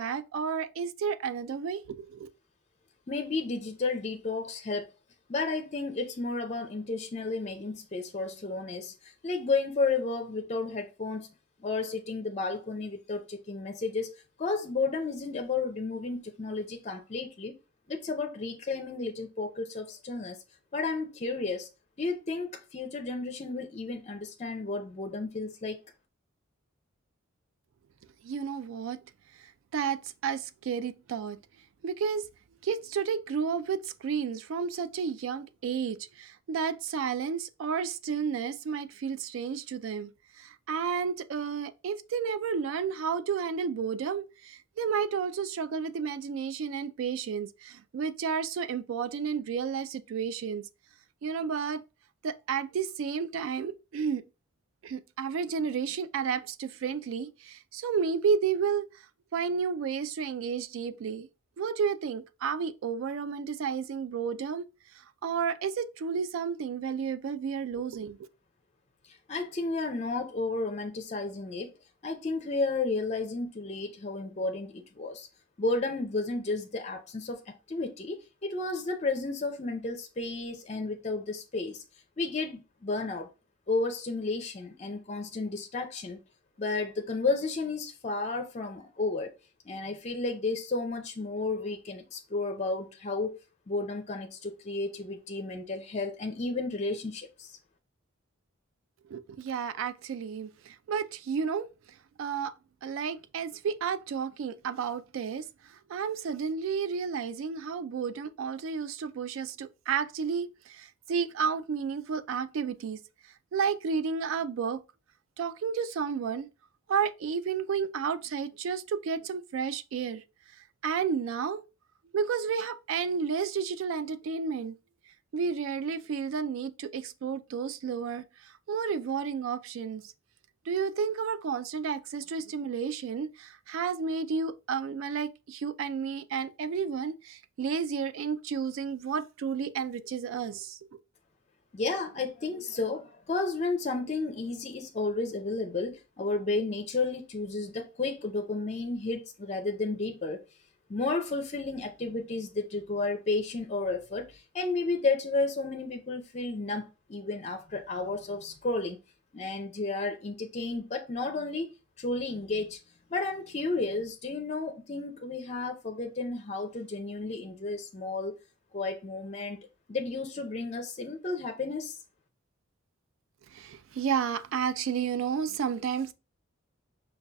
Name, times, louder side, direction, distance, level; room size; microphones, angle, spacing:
voice 1, 0.0-2.3 28.2-29.0 29.7-31.4 31.8-32.3 32.6-40.1 40.4-50.6 51.2-51.8 52.2-54.2 54.8-58.9 59.3-61.3 61.6-64.7 65.2-68.2 99.1-101.7 102.2-102.5 102.8-105.5 105.9-113.0 113.5-114.8 115.4-116.5 116.9-120.2 120.8-121.6 122.1-124.8 125.3-130.1 130.7-140.8 173.5-176.1, right 6 dB, 70° right, 0.3 m, -31 dB
voice 2, 3.1-4.9 5.3-11.3 11.6-14.1 14.4-17.5 17.9-20.4 20.7-21.7 22.0-25.8 69.1-71.7 72.0-75.3 75.6-81.8 82.2-83.3 83.7-86.2 86.6-89.3 89.7-97.6 141.7-150.4 150.9-159.0 159.3-162.8 163.1-168.4 168.7-169.6 169.9-172.0, left 3 dB, 35° left, 0.4 m, -32 dB
5.3 x 2.3 x 2.2 m
head